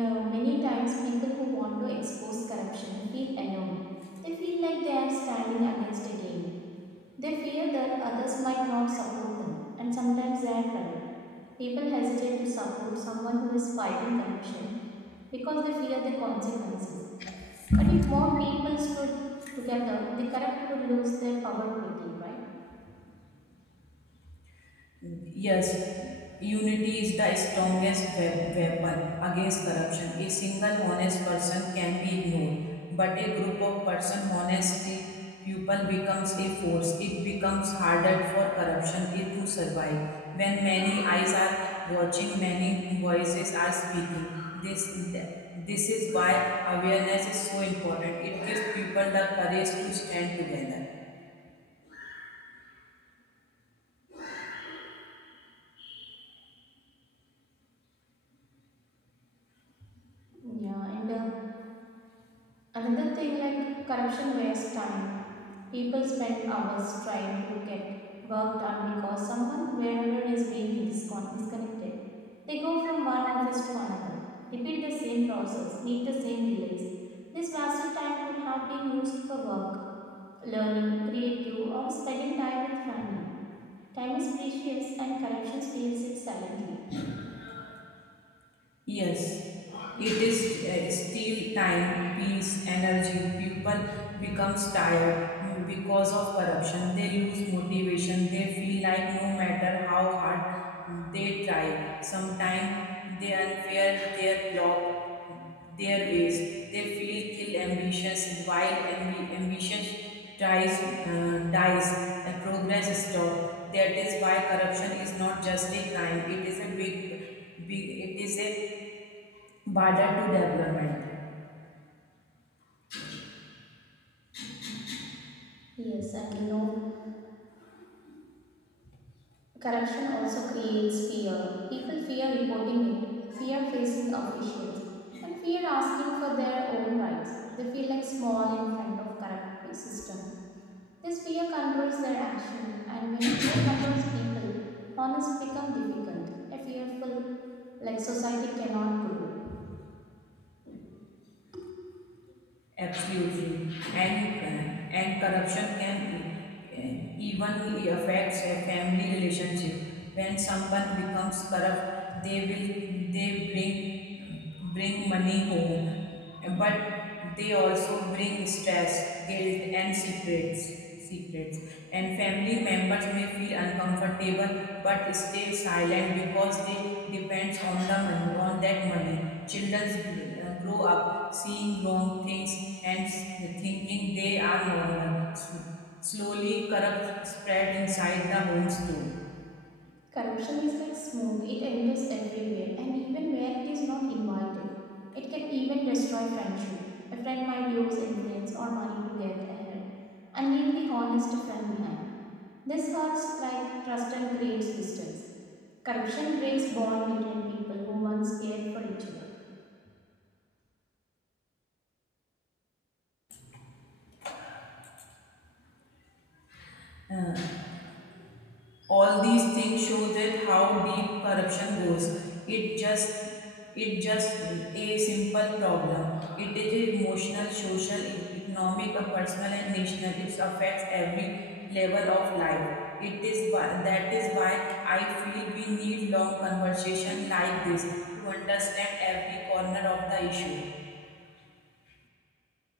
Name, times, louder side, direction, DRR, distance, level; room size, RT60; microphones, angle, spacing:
voice 1, 0.0-3.8 4.2-6.5 7.2-11.0 11.6-14.7 15.3-17.0 17.8-19.1 19.5-22.4 60.4-61.3 62.7-65.3 65.7-67.8 68.2-71.9 72.5-74.2 74.5-76.8 77.3-79.7 80.4-83.3 83.9-86.7 125.8-126.8 129.5-133.0 133.4-134.8 135.2-137.2 137.5-140.3 141.0-144.5 145.0-147.2 147.8-149.3 190.1-194.7 195.1-196.8 197.1-199.8 200.3-202.0 202.6-205.2 205.8-209.2, equal, 25° right, -2 dB, 5.0 m, -31 dB
voice 2, 17.7-18.1 25.0-32.6 32.9-35.1 35.4-40.1 40.3-50.8 51.9-52.4 54.1-55.0 55.8-56.2 86.9-87.8 88.9-102.8 103.1-104.9 105.3-110.0 110.4-112.0 112.2-117.3 117.6-118.7 119.7-121.1 122.9-123.3 124.3-125.2 127.7-128.2 133.3-133.5 135.1-135.3 143.2-143.9 149.4-149.8 150.6-150.8 152.8-159.8 160.1-161.9 162.1-170.7 171.1-179.2 179.5-185.6 186.0-189.1 213.4-213.6 214.2-214.7 216.5-218.1 218.8-222.2 222.5-223.3 223.7-232.7 233.0-240.7, left 2 dB, 65° left, 1 dB, 2.1 m, -29 dB
26.0 x 12.0 x 8.8 m, 2.4 s
head